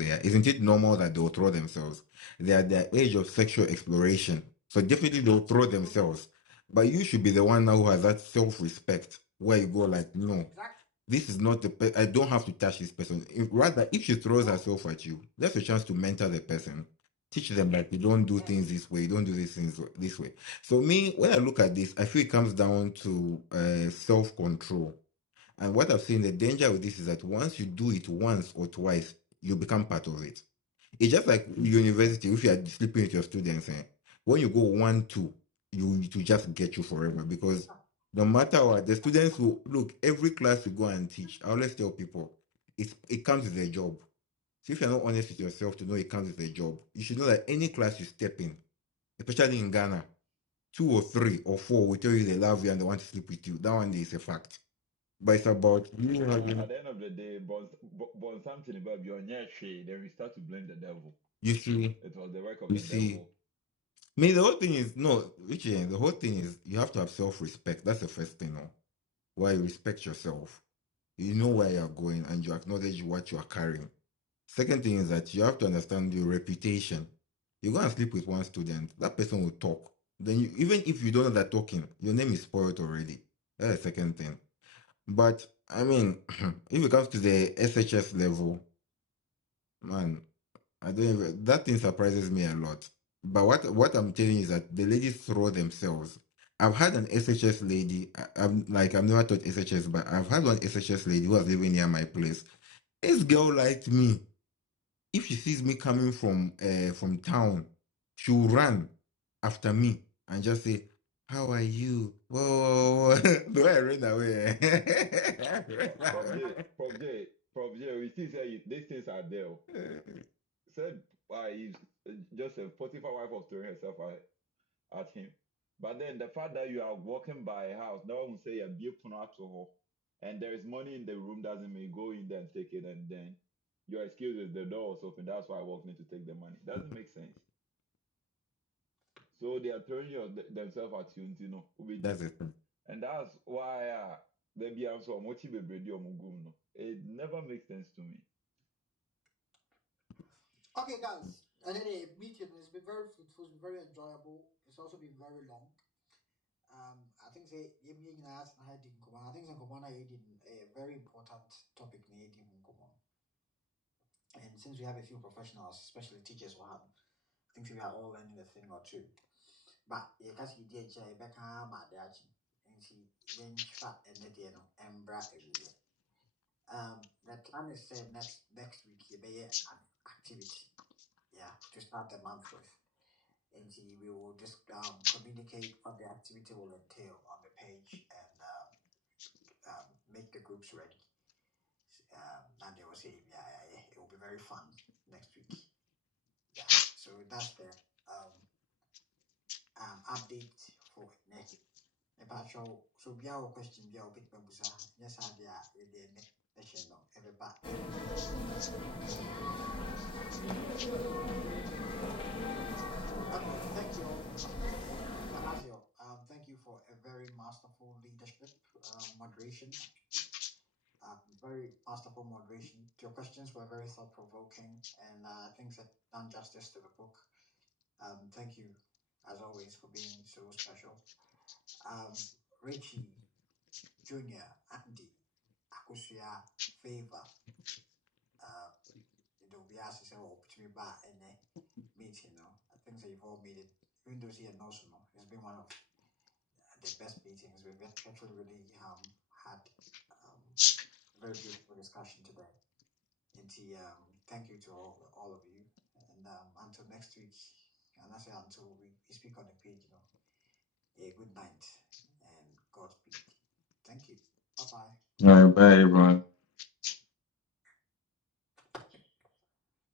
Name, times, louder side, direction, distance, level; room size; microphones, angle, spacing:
voice 1, 0.0-4.5 4.7-6.2 6.7-9.1 9.4-10.5 11.1-16.8 17.3-24.9 25.6-29.1 29.4-30.3 31.0-33.8 34.3-35.3 35.7-37.7 38.1-42.3 42.8-44.0 44.7-48.6 49.3-50.0 50.7-54.4 55.2-56.6 61.4-61.9 62.7-63.2 64.2-68.7 69.4-70.6 71.2-73.9 74.5-77.1 77.6-79.8 80.2-83.2 83.6-84.4 85.1-85.4 85.7-88.6 89.8-90.2 90.8-92.8 93.2-96.2 96.6-102.4 103.0-104.2 105.1-107.7 108.2-108.9 109.4-110.0 110.3-110.8 111.3-116.4 119.7-120.2 142.0-142.5 173.3-173.4 179.5-179.6 180.5-180.6 185.0-185.1 196.7-196.9 199.5-199.6 206.8-206.9 208.2-208.3 208.6-208.7 210.8-210.9 219.0-219.1 219.7-219.9 220.1-220.5 230.0-230.1 230.6-230.7 233.7-233.8 236.6-236.7 237.7-237.8 246.9-247.0 250.6-250.8 263.1-263.2 265.2-266.2 266.8-266.9, left 6 dB, 70° left, 0.4 m, -27 dB
voice 2, 10.4-10.7 14.4-14.6 18.2-18.7 37.7-37.8 41.2-41.3 116.1-116.2 150.2-155.7 156.7-162.9 164.3-166.9 167.5-169.1 169.3-172.3 172.6-175.7 176.7-180.6 181.3-182.7 183.0-183.2 183.5-188.7 189.6-190.9 191.9-195.6 196.6-197.7 198.1-198.4 199.7-201.5 202.2-206.2 206.6-208.2 213.3-218.5 218.7-219.7 221.0-225.8 226.1-227.5 228.0-228.7 229.2-232.2 232.6-233.1 234.1-235.1 235.7-236.4 236.8-237.3 238.4-238.7 239.4-241.3 241.9-242.5 242.9-243.7 244.0-245.8 246.6-249.6 250.1-250.5 251.2-252.5 253.3-255.6 255.9-257.7 257.9-260.0 260.9-261.8 262.2-263.1 263.8-264.1 264.6-265.0 267.6-267.7 268.7-269.0, left 1 dB, ahead, 3.2 m, -51 dB
voice 3, 56.3-61.1 62.0-63.3 115.8-116.5 116.8-117.3 117.5-119.6 120.7-121.0 121.3-121.8 122.1-124.2 124.9-125.3 125.8-129.7 130.2-133.3 133.9-137.3 139.4-142.1 142.9-144.2 144.6-148.2, right 3 dB, 30° right, 0.4 m, -41 dB
sound 1, 207.6-215.6, left 2 dB, 25° left, 0.7 m, -39 dB
9.3 x 4.5 x 2.9 m
head